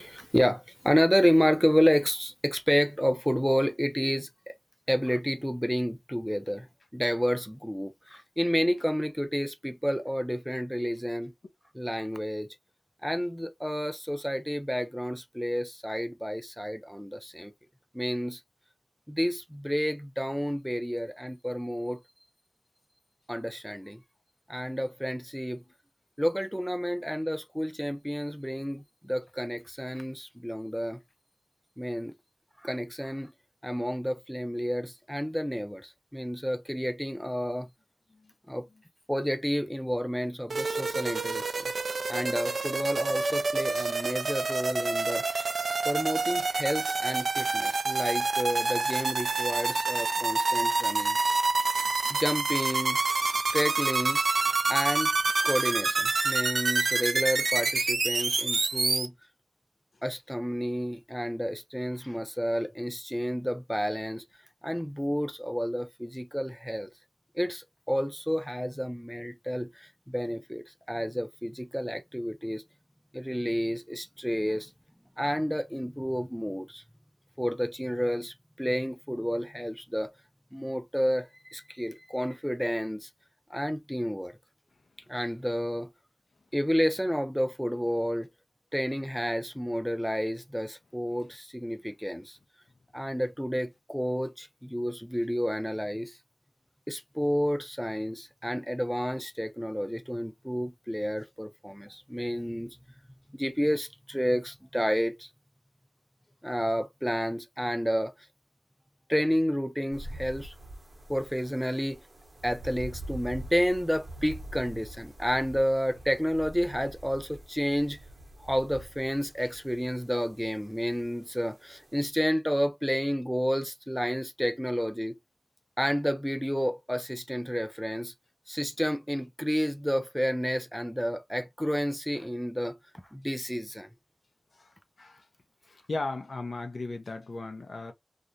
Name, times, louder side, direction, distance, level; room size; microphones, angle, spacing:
voice 1, 0.0-4.5 4.9-6.7 6.9-11.3 11.7-12.5 13.0-17.5 17.9-18.4 19.1-22.0 23.3-24.0 24.5-25.6 26.2-31.0 31.8-32.1 32.6-33.3 33.6-37.7 38.5-38.7 39.1-41.4 42.1-45.5 45.9-51.2 52.1-53.0 53.5-54.2 54.7-55.1 55.4-59.1 60.0-64.2 64.6-66.9 67.4-72.6 73.1-74.7 75.2-76.8 77.4-80.1 80.5-83.1 83.5-84.3 85.1-85.9 86.5-88.3 88.7-92.4 92.9-96.2 96.9-102.8 103.3-105.3 106.4-108.1 109.1-110.5 111.1-112.0 112.4-118.0 118.4-125.2 125.8-128.1 128.5-132.8 133.1-133.9, equal, ahead, 0.4 m, -30 dB
sound 1, 40.5-59.1, right 3 dB, 85° right, 0.3 m, -27 dB
sound 2, 109.9-122.1, right 1 dB, 50° right, 0.8 m, -45 dB
voice 2, 135.7-137.9, left 3 dB, 80° left, 0.5 m, -36 dB
2.4 x 2.1 x 2.6 m
wide cardioid pair, 65°, 0 cm